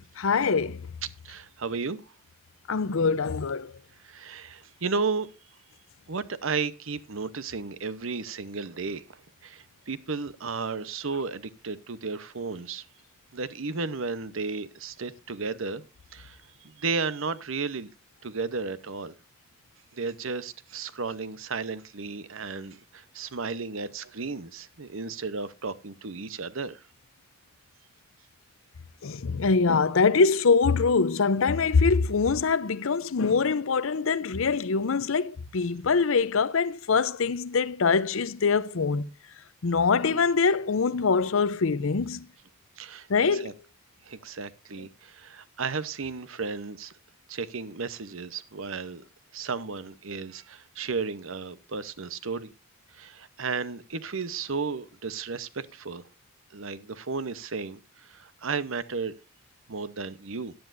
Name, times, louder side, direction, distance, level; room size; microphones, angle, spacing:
voice 1, 0.2-0.8 2.7-3.7 29.0-39.0 39.6-42.2 43.1-43.5, left 4 dB, 75° left, 0.6 m, -24 dB
voice 2, 1.2-2.0 4.0-5.3 6.1-12.8 13.3-15.8 16.1-17.9 18.2-19.1 19.9-26.8 42.8-43.5 44.0-46.9 47.3-49.0 49.3-52.5 52.9-56.1 56.5-59.1 59.7-60.5, right 4 dB, 70° right, 0.9 m, -34 dB
16.5 x 10.5 x 2.6 m
head